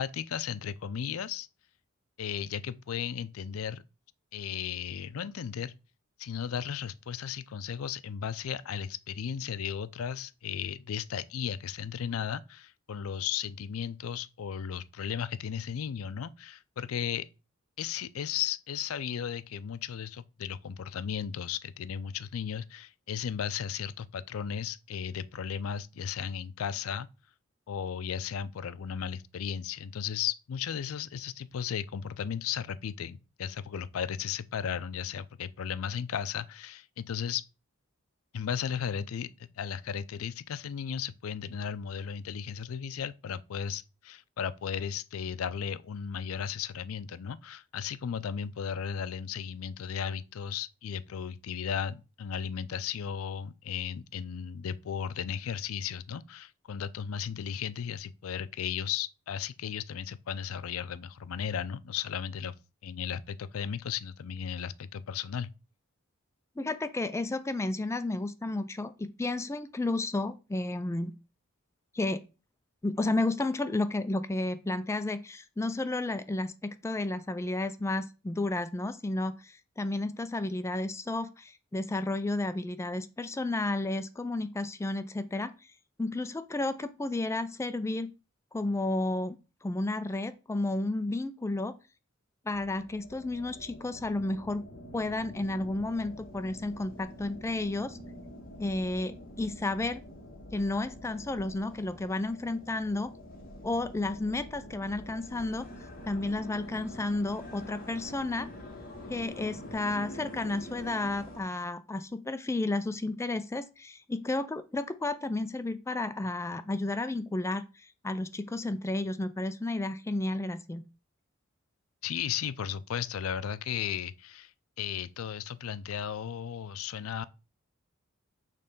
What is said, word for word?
empáticas, entre comillas, eh, ya que pueden entender, eh, no entender, sino darles respuestas y consejos en base a la experiencia de otras, eh, de esta I A que está entrenada con los sentimientos o los problemas que tiene ese niño, ¿no? Porque es, es, es sabido de que muchos de estos, de los comportamientos que tienen muchos niños es en base a ciertos patrones eh, de problemas, ya sean en casa o ya sean por alguna mala experiencia. Entonces, muchos de esos estos tipos de comportamientos se repiten, ya sea porque los padres se separaron, ya sea porque hay problemas en casa. Entonces, en base a las, a las características del niño, se puede entrenar al modelo de inteligencia artificial para poder, para poder este, darle un mayor asesoramiento, ¿no? Así como también poder darle un seguimiento de hábitos y de productividad en alimentación, en, en deporte, en ejercicios, ¿no? Con datos más inteligentes y así poder que ellos, así que ellos también se puedan desarrollar de mejor manera, ¿no? No solamente lo, en el aspecto académico, sino también en el aspecto personal. Fíjate que eso que mencionas me gusta mucho y pienso incluso eh, que, o sea, me gusta mucho lo que, lo que planteas de no solo la, el aspecto de las habilidades más duras, ¿no? Sino también estas habilidades soft, desarrollo de habilidades personales, comunicación, etcétera. Incluso creo que pudiera servir como, como una red, como un vínculo para que estos mismos chicos a lo mejor puedan en algún momento ponerse en contacto entre ellos eh, y saber que no están solos, ¿no? Que lo que van enfrentando o las metas que van alcanzando también las va alcanzando otra persona que está cercana a su edad, a, a su perfil, a sus intereses, y creo que, creo que pueda también servir para a, ayudar a vincular a los chicos entre ellos. Me parece una idea genial, Graciela. Sí, sí, por supuesto. La verdad que eh, todo esto planteado suena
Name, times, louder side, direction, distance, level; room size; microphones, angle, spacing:
voice 1, 0.0-1.5 2.2-3.8 4.3-5.7 6.2-17.3 17.8-27.1 27.7-37.4 38.3-62.5 62.8-65.5 122.0-124.5 124.8-127.2, left 8 dB, 90° left, 0.4 m, -35 dB
voice 2, 66.6-71.1 71.9-72.2 72.8-85.5 86.0-88.1 88.5-89.4 89.6-91.7 92.5-94.6 94.9-98.0 98.6-100.0 100.5-103.1 103.6-105.7 106.0-108.5 109.1-120.8, left 2 dB, 15° left, 0.4 m, -32 dB
sound 1, 92.5-111.4, left 1 dB, 45° left, 1.6 m, -46 dB
6.6 x 3.2 x 5.2 m
head